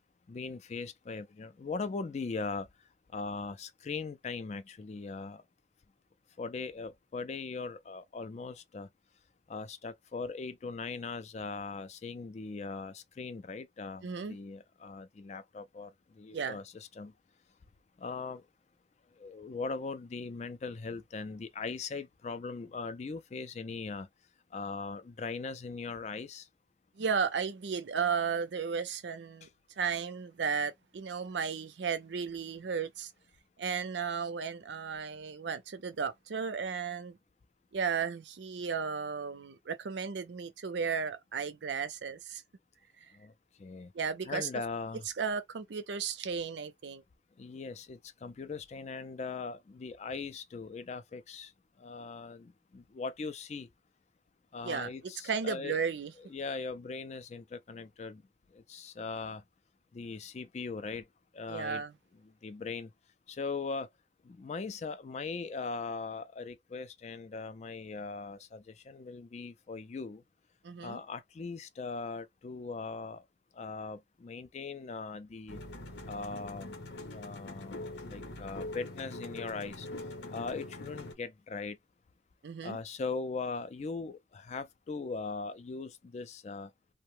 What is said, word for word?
been faced by everyone. What about the uh, uh, screen time actually? Uh, for day uh, per day, you're uh, almost uh, uh, stuck for eight to nine hours uh, seeing the uh, screen, right? Uh, Mm-hmm. the uh, the laptop or the Yeah. uh, system. Uh, what about the mental health and the eyesight problem? Uh, do you face any uh, uh, dryness in your eyes? Yeah, I did. Uh, there was a time that you know my head really hurts, and uh, when I went to the doctor, and yeah, he um, recommended me to wear eyeglasses. Okay, Yeah, because and of uh, it's a computer strain, I think. yes, it's computer strain and uh, the eyes too. It affects uh, what you see. Uh, Yeah, it's it's kind of uh, blurry. yeah, your brain is interconnected. It's uh, the C P U, right? Uh, it Yeah. the brain. So uh, my su- my uh, request and uh, my uh, suggestion will be for you Mm-hmm. uh, at least uh, to uh, uh, maintain uh, the uh, uh, like uh, wetness in your eyes. Uh, it shouldn't get dried. Mm-hmm. Uh, so uh, you have to uh, use this. Uh,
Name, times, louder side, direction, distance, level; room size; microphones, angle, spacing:
voice 1, 0.3-2.7 3.1-5.4 6.4-8.9 9.5-15.9 16.2-17.1 18.0-18.4 19.2-24.1 24.5-26.5 43.2-43.3 43.6-43.9 44.2-45.1 47.4-51.5 51.8-53.7 54.5-55.8 56.2-58.2 58.5-59.4 59.9-61.0 61.3-61.8 62.4-62.9 63.3-63.9 64.2-70.2 70.8-73.2 73.5-75.6 76.1-76.8 77.1-79.9 80.3-81.8 82.6-86.7, left 4 dB, 40° left, 0.3 m, -40 dB
voice 2, 14.0-14.4 16.3-16.6 27.0-29.5 29.8-33.1 33.6-37.2 37.7-42.4 43.9-44.5 45.2-47.0 54.6-54.9 55.2-56.1 61.5-61.9 70.6-71.0 82.4-82.8, right 6 dB, 85° right, 0.5 m, -34 dB
sound 1, 75.5-81.1, left 2 dB, 85° left, 0.8 m, -43 dB
2.6 x 2.1 x 3.1 m
head